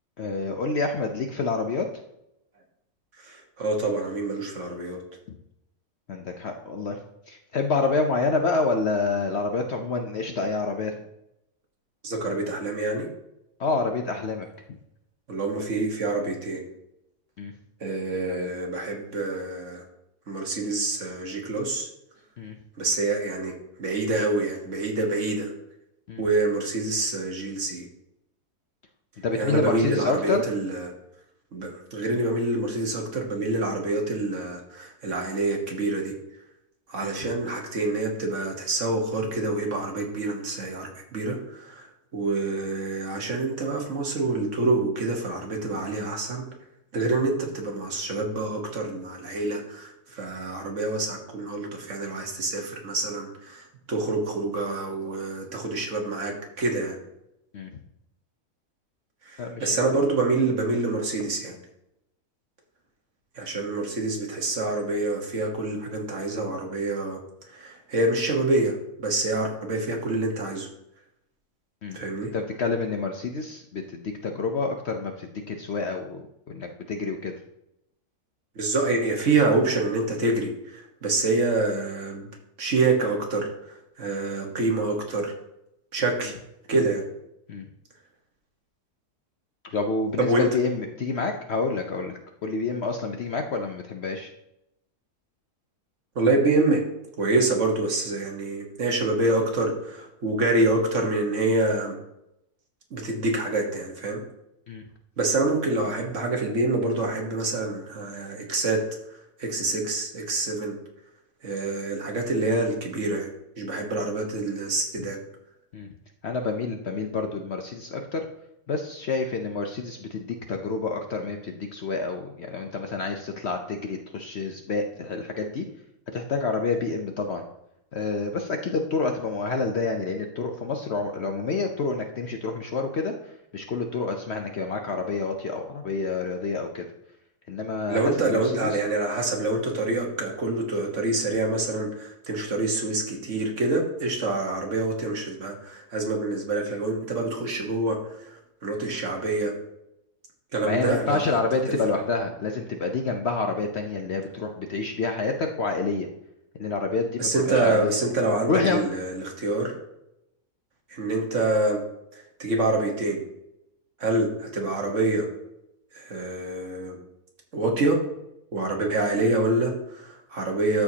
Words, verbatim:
آه، قول لي يا احمد، ليك في العربيات؟ اه طبعا، مين ملوش في العربيات؟ عندك حق والله. تحب عربيه معينه بقى ولا العربيات عموما قشطه اي عربيه؟ قصدك عربية أحلام يعني؟ اه، عربيه احلامك. ولا هما في في عربيتين؟ مم. أه بحب أه مرسيدس آه، جي كلوس. مم. بس هي يعني بعيدة أوي، يعني بعيدة بعيدة. مم. ومرسيدس آه، جي ال سي. انت يعني بتميل أنا بميل لمرسيدس اكتر؟ للعربيات ال ب- غير إني بميل للمرسيدس أكتر، بميل للعربيات ال- العائلية الكبيرة دي. علشان حاجتين، إن هي بتبقى تحسها وقار كده، ويبقى عربية كبيرة، انت سايق عربية كبيرة. وعشان انت بقى في مصر والطرق وكده، فالعربية تبقى عالية أحسن. ده غير إن انت بتبقى مع الشباب بقى أكتر مع العيلة. فعربية واسعة تكون ألطف، يعني لو عايز تسافر مثلا، تخرج خروجة وتاخد الشباب معاك كده يعني. مم. لا مش. بس أنا برضو بميل بميل لمرسيدس يعني. عشان مرسيدس بتحسها عربية فيها كل حاجة انت عايزها، وعربية هي مش شبابية، بس هي عربية فيها كل اللي انت عايزه. مم. فاهمني؟ انت بتتكلم ان مرسيدس بتديك تجربه اكتر ما بتديك سواقه و... وانك بتجري وكده. بالظبط، هي فيها اوبشن ان انت تجري. بس هي شياكة اكتر، آه، قيمة اكتر، شكل كده يعني. مم. طب طب وبالنسبه وانت؟ للبي ام بتيجي معاك؟ هقول لك هقول لك قول لي، بي ام اصلا بتيجي معاك ولا ما بتحبهاش؟ والله بي ام كويسة برضو، بس يعني هي شبابية اكتر وجري اكتر من ان هي بتديك حاجات، يعني فاهم. مم. بس انا ممكن لو احب حاجة في البي ام برضو احب مثلا آه، اكسات، اكس ستة، اكس سبعة. آه، الحاجات اللي هي الكبيرة يعني، مش بحب العربيات السيدان. مم. انا بميل بميل برضو لمرسيدس اكتر. بس شايف ان مرسيدس بتديك تجربة اكتر ما هي بتديك سواقة و... يعني لو انت مثلا عايز تطلع تجري تخش سباق الحاجات دي هتحتاج عربية بي ام طبعا. أه بس اكيد الطرق هتبقى مؤهلة لده، يعني لان الطرق في مصر عم- العمومية، الطرق انك تمشي تروح مشوار وكده. مش كل الطرق هتسمح انك يبقى معاك عربية واطية او عربية رياضية او كده. انما لو انت حاسس لو انت على مرسيدس. يعني على حسب، لو انت طريقك كله ط- طريق سريع مثلا، تمشي طريق السويس كتير كده، قشطة، عربية واطية مش هتبقى أزمة بالنسبة لك. لو انت بقى بتخش جوه المناطق الشعبية، ما الكلام هي ما ده لا، ينفعش العربية دي تبقى هتفرق. لوحدها، لازم تبقى دي جنبها عربية تانية اللي هي بتروح بتعيش بيها حياتك وعائلية. لأن العربيات دي ما بس انت بتبقاش بس عائلية. انت لو روح عندك يا. ال... الاختيار ان انت تجيب عربيتين، هل هتبقى عربية آه، واطية وعربية عائلية، ولا عربية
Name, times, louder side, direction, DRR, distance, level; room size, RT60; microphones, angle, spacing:
voice 1, 0.2-1.9 6.1-7.0 7.3-10.9 13.6-14.5 17.4-17.5 22.4-22.6 26.1-26.2 29.2-30.4 37.0-37.2 57.5-57.7 59.4-59.8 71.8-72.0 72.3-77.3 87.5-87.7 89.6-94.3 104.7-104.8 115.7-115.9 116.2-118.3 118.7-125.6 126.1-127.4 127.9-136.9 137.5-138.8 150.7-156.1 156.6-157.9 158.5-158.8, left 3 dB, 55° left, 4 dB, 0.8 m, -28 dB
voice 2, 3.2-5.0 12.0-13.1 15.3-16.6 17.8-19.8 20.3-21.9 22.8-23.5 23.8-25.5 26.2-27.8 29.4-30.9 31.5-36.1 36.9-46.5 46.9-57.0 59.2-61.6 63.3-67.2 67.5-70.7 71.9-72.3 78.5-82.2 82.6-85.3 85.9-86.4 86.7-87.0 90.2-90.5 96.1-96.8 97.2-101.9 102.9-104.2 105.2-108.8 109.1-110.7 111.4-113.3 113.6-115.2 137.9-149.5 150.5-151.4 157.2-159.7 160.9-161.8 162.1-163.2 164.0-165.3 165.9-167.0 167.5-168.0 168.5-170.8, right 2 dB, 50° right, 2 dB, 1.7 m, -26 dB
13.0 x 4.6 x 2.8 m, 0.83 s
omnidirectional pair, 1.6 m